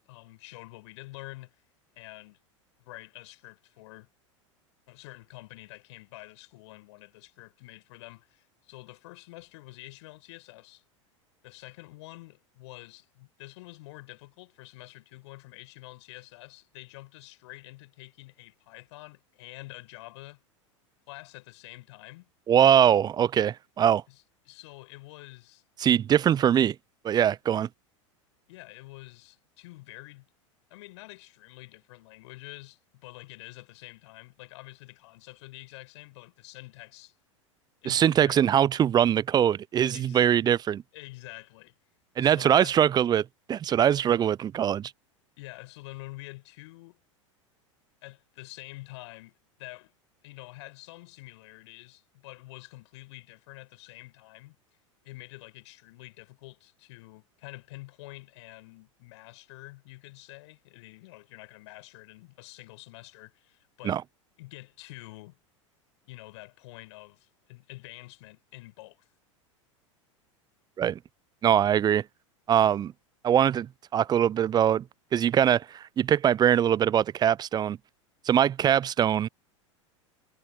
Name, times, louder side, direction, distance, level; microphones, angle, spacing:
voice 1, 0.0-1.5 1.9-2.4 2.8-4.1 4.9-10.8 11.4-20.4 21.1-22.3 24.1-25.6 28.5-30.3 30.7-37.1 37.8-38.4 39.9-40.3 40.9-41.7 42.2-42.7 45.4-47.0 48.0-49.9 50.2-54.6 55.0-64.0 64.4-65.4 66.0-69.1, left 21 dB, 60° left, 6.4 m, -47 dB
voice 2, 22.5-24.0 25.8-26.8 27.0-27.7 37.9-40.8 42.2-44.9 63.8-64.0 70.8-71.0 71.4-72.0 72.5-72.9 73.2-74.8 75.1-77.8 78.3-79.3, right 9 dB, 25° right, 0.5 m, -22 dB
hypercardioid pair, 90°, 17 cm